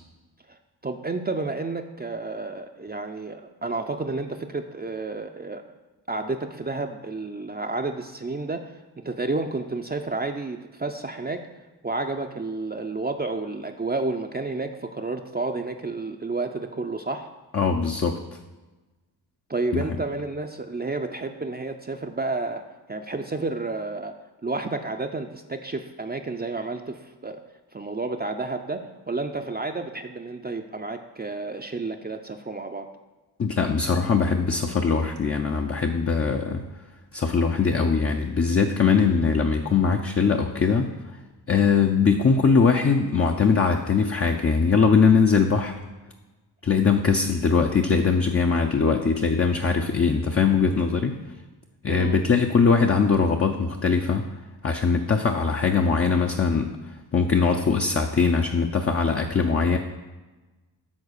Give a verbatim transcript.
طب انت بما انك آه، يعني انا اعتقد ان انت فكره آه، آه، قعدتك في دهب ال- عدد السنين ده، انت تقريبا كنت مسافر عادي تتفسح هناك، وعجبك ال- الوضع والاجواء والمكان هناك، فقررت تقعد هناك ال- الوقت ده كله، صح؟ اه بالظبط. طيب ده انت حقيقي. من الناس اللي هي بتحب ان هي تسافر بقى، يعني بتحب تسافر آه، لوحدك عادة، تستكشف اماكن زي ما عملت في آه، في الموضوع بتاع دهب ده، ولا انت في العادة بتحب ان انت يبقى معاك آه، شلة كده تسافروا مع بعض؟ لا بصراحة بحب السفر لوحدي، يعني أنا بحب آه، السفر لوحدي قوي، يعني بالذات كمان إن لما يكون معاك شلة أو كده آه، بيكون كل واحد معتمد على التاني في حاجة. يعني يلا بينا ننزل بحر، تلاقي ده مكسل دلوقتي، تلاقي ده مش جاي معاه دلوقتي، تلاقي ده مش عارف ايه. انت فاهم وجهة نظري؟ آه، مم. بتلاقي كل واحد عنده رغبات مختلفة. عشان نتفق على حاجة معينة مثلا، ممكن نقعد فوق الساعتين عشان نتفق على أكل معين.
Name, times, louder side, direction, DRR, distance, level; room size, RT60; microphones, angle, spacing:
voice 1, 0.5-5.6 6.1-11.4 11.8-17.3 19.5-22.6 22.9-24.1 24.4-27.4 27.7-32.9 51.9-52.2, right 3 dB, 20° right, 4 dB, 0.6 m, -31 dB
voice 2, 17.5-18.2 19.7-19.9 33.4-36.7 37.1-40.9 41.5-45.8 46.6-51.2 51.8-54.3 54.6-56.8 57.1-59.8, left 5 dB, 30° left, 3 dB, 0.6 m, -21 dB
7.3 x 4.0 x 6.5 m, 1.2 s
cardioid pair, 50°, 44 cm